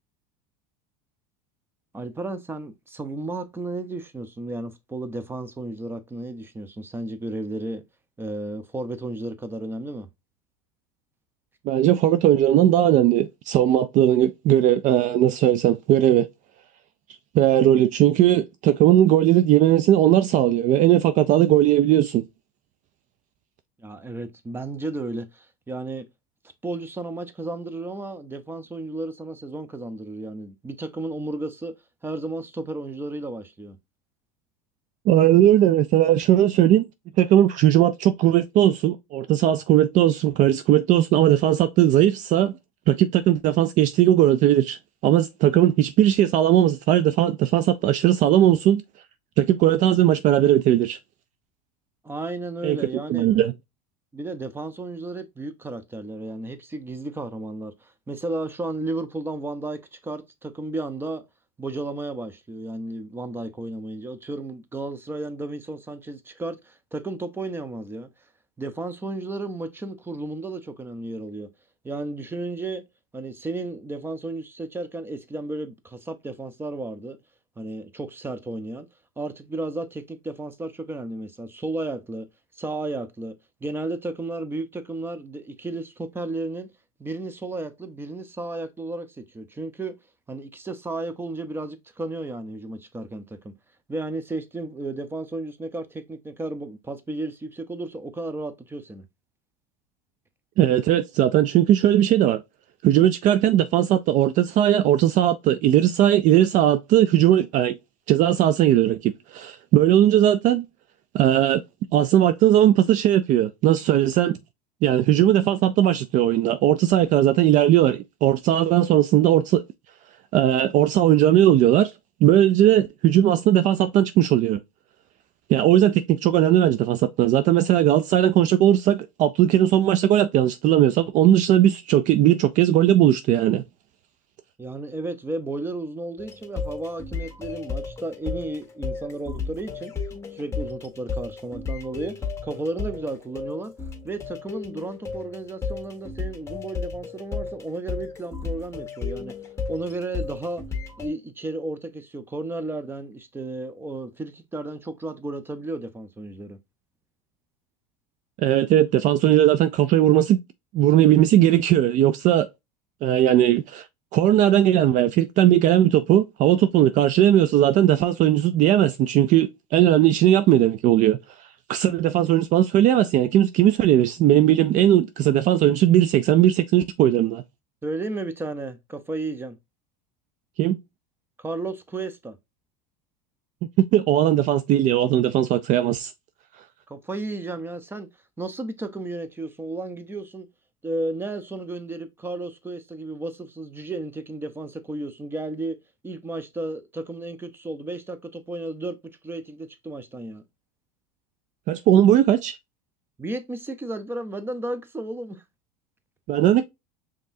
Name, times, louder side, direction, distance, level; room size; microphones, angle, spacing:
voice 1, 1.9-7.8 8.2-10.1 23.8-26.1 26.6-31.8 32.0-33.8 52.0-53.3 54.1-61.2 61.6-68.1 68.6-71.5 71.8-72.8 73.1-77.2 77.6-78.9 79.2-82.3 82.5-83.4 83.6-86.7 87.0-90.0 90.3-93.5 93.9-99.0 134.6-139.9 140.3-143.7 144.0-149.3 149.7-150.6 151.0-156.6 177.8-179.6 181.4-182.4 186.9-188.1 188.4-190.5 190.8-195.8 196.0-200.4 203.2-205.4, right 2 dB, 15° right, 0.8 m, -33 dB
voice 2, 11.7-16.3 17.3-22.2 35.1-36.8 37.2-42.5 42.9-44.8 45.0-48.8 49.4-51.0 52.6-52.8 53.1-53.5 100.6-102.4 102.8-107.8 108.1-110.6 111.1-111.6 111.9-114.4 114.8-119.6 120.3-121.9 122.2-124.6 125.5-133.6 158.4-160.4 160.7-162.5 163.0-163.9 164.1-171.2 171.7-177.4 180.6-180.8 183.8-186.1 201.7-202.6 206.3-206.6, right 12 dB, 50° right, 0.4 m, -18 dB
sound 1, 136.2-151.1, left 5 dB, 15° left, 1.6 m, -33 dB
5.3 x 3.6 x 2.6 m
supercardioid pair, 110°, 17 cm